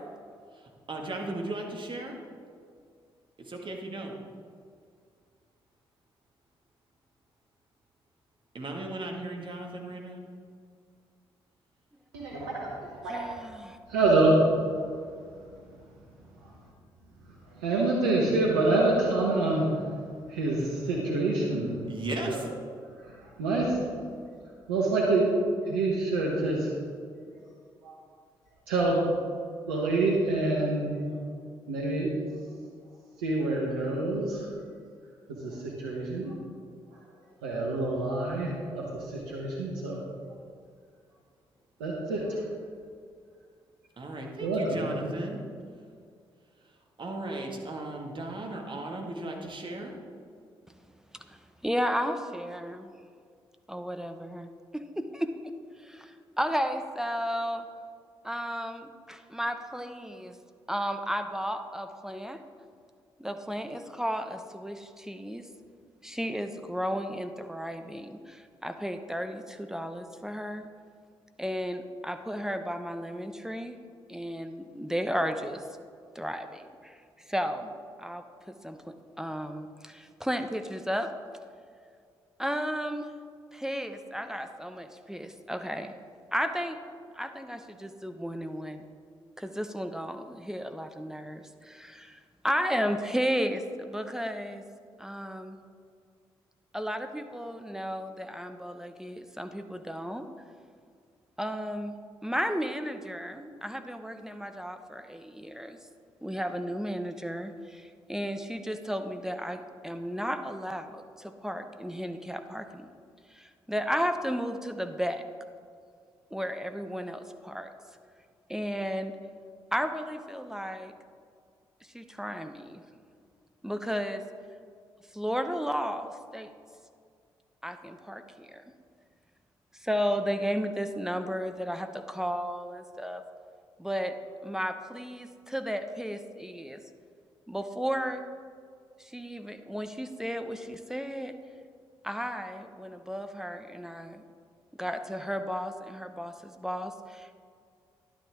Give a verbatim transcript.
Uh, Jonathan, would you like to share? It's okay if you don't. Am I the only one not hearing Jonathan right now? Hello. I wanted to share, but I have a comment on his situation. Yes. My, most likely, he should just tell the lead and maybe see where it goes with the situation. Like a little lie of the situation, so that's it. All right, thank you, Jonathan. All right, um, Don or Autumn, would you like to share? Yeah, I'll share, or whatever. Okay, so um, my pleas. Um, I bought a plant. The plant is called a Swiss cheese. She is growing and thriving. I paid thirty-two dollars for her, and I put her by my lemon tree, and they are just thriving. So I'll put some pl- um, plant pictures up. Um, piss. I got so much piss. Okay, I think I think I should just do one and one, cause this one gonna hit a lot of nerves. I am pissed because um. a lot of people know that I'm bow-legged. Some people don't. Um, my manager, I have been working at my job for eight years. We have a new manager, and she just told me that I am not allowed to park in handicap parking. That I have to move to the back where everyone else parks. And I really feel like she's trying me because Florida law states I can park here. So they gave me this number that I have to call and stuff. But my pleas to that piss is, before she even, when she said what she said, I went above her and I got to her boss and her boss's boss.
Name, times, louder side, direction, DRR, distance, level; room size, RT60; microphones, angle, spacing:
voice 1, 0.6-2.2 3.4-4.2 8.5-10.3 21.9-22.5 44.0-45.4 47.0-50.0, right 2 dB, 45° right, 1 dB, 2.0 m, -36 dB
voice 2, 12.2-12.7 13.0-13.2 13.9-14.3 17.6-19.7 20.3-21.8 22.3-22.4 23.0-23.8 24.7-25.3 25.6-26.7 27.8-27.9 28.7-29.0 29.7-31.0 31.7-32.1 33.2-34.5 35.3-36.3 37.4-40.0 41.8-42.4 44.4-45.1, right 2 dB, 85° right, -3 dB, 1.1 m, -27 dB
voice 3, 13.1-13.8 51.3-52.9 53.7-57.7 58.2-60.4 60.7-62.4 63.2-65.5 66.0-70.7 71.4-73.8 74.1-75.7 76.1-77.0 77.3-77.7 78.0-81.1 82.4-83.1 83.5-85.9 86.3-86.8 87.1-88.8 89.4-94.6 95.0-95.6 96.7-100.3 101.4-101.9 102.2-105.8 106.2-112.9 113.3-115.2 116.3-117.7 118.5-119.1 119.7-120.9 121.9-122.8 123.6-124.2 125.1-126.5 127.6-128.6 129.7-133.2 133.8-134.2 134.4-136.8 137.5-138.2 139.0-141.3 142.0-144.2 144.7-147.4, equal, 5° right, 7 dB, 0.9 m, -34 dB
11.0 x 10.5 x 3.6 m, 2.2 s
hypercardioid pair, 40°, 12 cm